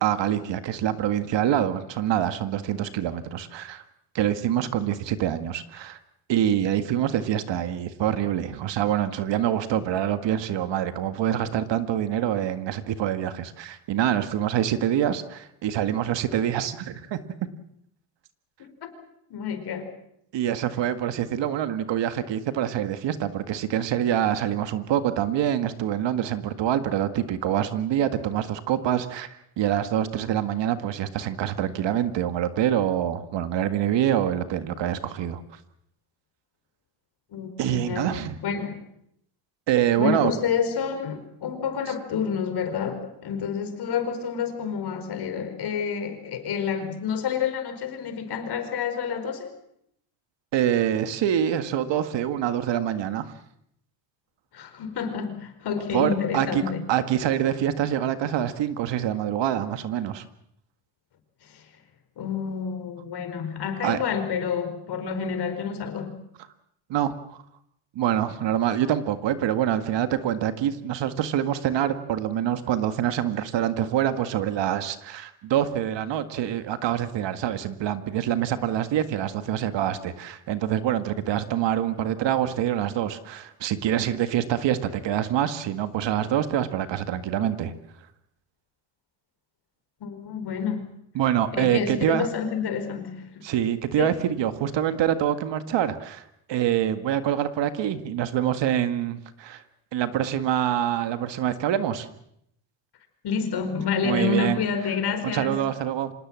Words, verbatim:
a Galicia, que es la provincia al lado. Son nada, son doscientos kilómetros, que lo hicimos con diecisiete años. Y ahí fuimos de fiesta y fue horrible. O sea, bueno, en su día me gustó, pero ahora lo pienso y digo, madre, ¿cómo puedes gastar tanto dinero en ese tipo de viajes? Y nada, nos fuimos ahí siete días y salimos los siete días. My God. Y ese fue, por así decirlo, bueno, el único viaje que hice para salir de fiesta, porque sí que en serio ya salimos un poco también, estuve en Londres, en Portugal, pero lo típico, vas un día, te tomas dos copas y a las dos, tres de la mañana pues ya estás en casa tranquilamente, o en el hotel, o bueno, en el Airbnb o el hotel, lo que hayas cogido. Y nada, Ya. Bueno, eh, bueno, bueno, ustedes son un poco nocturnos, ¿verdad? Entonces tú acostumbras como a salir, eh, en la- no salir en la noche significa entrarse a eso de las doce. eh, sí, eso, doce, una, dos de la mañana. Ok, Por aquí, interesante. aquí salir de fiestas, llegar a casa a las cinco o seis de la madrugada, más o menos. Uh, bueno, acá Ah, igual, pero por lo general yo no salgo. no, bueno, normal, yo tampoco, ¿eh? Pero bueno, al final te cuenta, aquí nosotros solemos cenar, por lo menos cuando cenas en un restaurante fuera, pues sobre las doce de la noche eh, acabas de cenar, ¿sabes? En plan, pides la mesa para las diez y a las doce vas y acabaste. Entonces, bueno, entre que te vas a tomar un par de tragos, te dieron las dos. Si quieres ir de fiesta a fiesta, te quedas más, si no, pues a las dos te vas para casa tranquilamente. Uh, bueno, Bueno, eh, eh, ¿qué te es iba? bastante interesante. Sí, ¿qué te iba a decir yo? Justamente ahora tengo que marchar. Eh, voy a colgar por aquí y nos vemos en, en la próxima, la próxima vez que hablemos. Listo, vale, Muy de una, bien. cuídate, Un saludo, gracias. hasta luego.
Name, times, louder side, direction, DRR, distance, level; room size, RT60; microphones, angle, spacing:
voice 1, 0.0-3.8 4.1-6.0 6.3-17.2 20.3-35.4 37.6-38.4 39.7-40.3 50.5-53.3 55.9-56.6 56.9-60.2 63.8-64.0 66.9-67.4 68.0-87.8 91.2-92.3 93.4-99.6 99.9-102.1 104.0-104.6 105.2-106.1, right 10 dB, 60° right, 10 dB, 1.9 m, -25 dB
voice 2, 18.6-18.9 19.3-19.9 37.3-38.1 38.4-38.8 40.0-49.5 54.5-56.8 61.4-61.7 62.2-66.2 90.0-90.9 91.5-93.4 94.0-94.1 103.2-105.5, left 7 dB, 50° left, 8 dB, 4.7 m, -29 dB
26.0 x 19.0 x 7.6 m, 0.75 s
cardioid pair, 115°, 49 cm